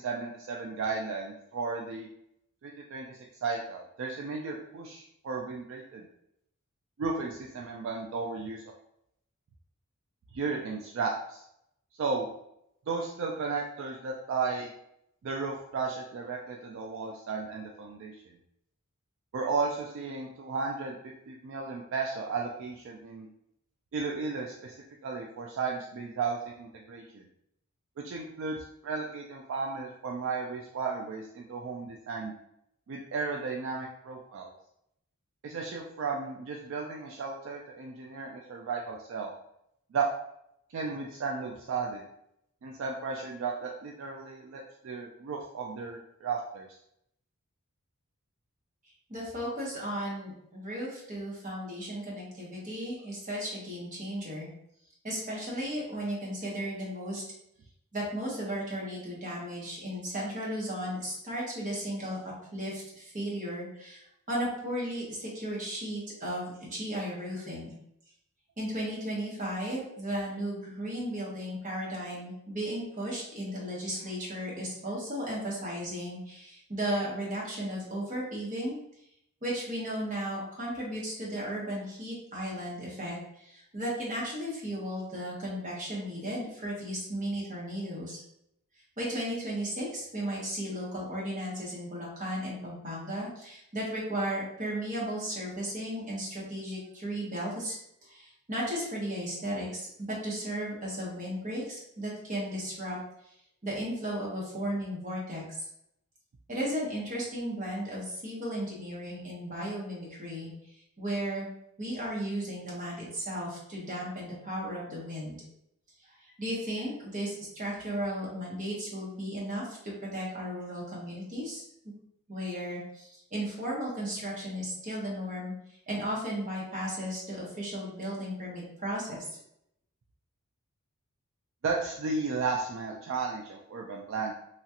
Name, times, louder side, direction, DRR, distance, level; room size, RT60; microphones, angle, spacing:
voice 1, 0.0-2.1 2.6-6.1 7.0-8.6 10.3-11.4 12.0-12.3 12.9-14.7 15.2-18.1 19.3-21.0 21.3-23.3 23.9-24.8 25.0-27.2 28.0-28.6 28.8-32.3 32.9-34.5 35.4-39.3 39.9-40.1 40.7-42.0 42.6-46.7 131.6-134.3, right 4 dB, 60° right, 0 dB, 0.3 m, -34 dB
voice 2, 49.1-54.5 55.0-57.2 57.9-67.7 68.6-78.8 79.4-88.2 89.0-97.8 98.0-103.0 103.6-105.4 106.5-110.5 111.0-111.5 111.8-115.4 116.2-121.6 122.3-125.5 125.9-129.2, equal, 35° right, -5 dB, 1.1 m, -35 dB
3.0 x 2.4 x 2.8 m, 0.75 s
head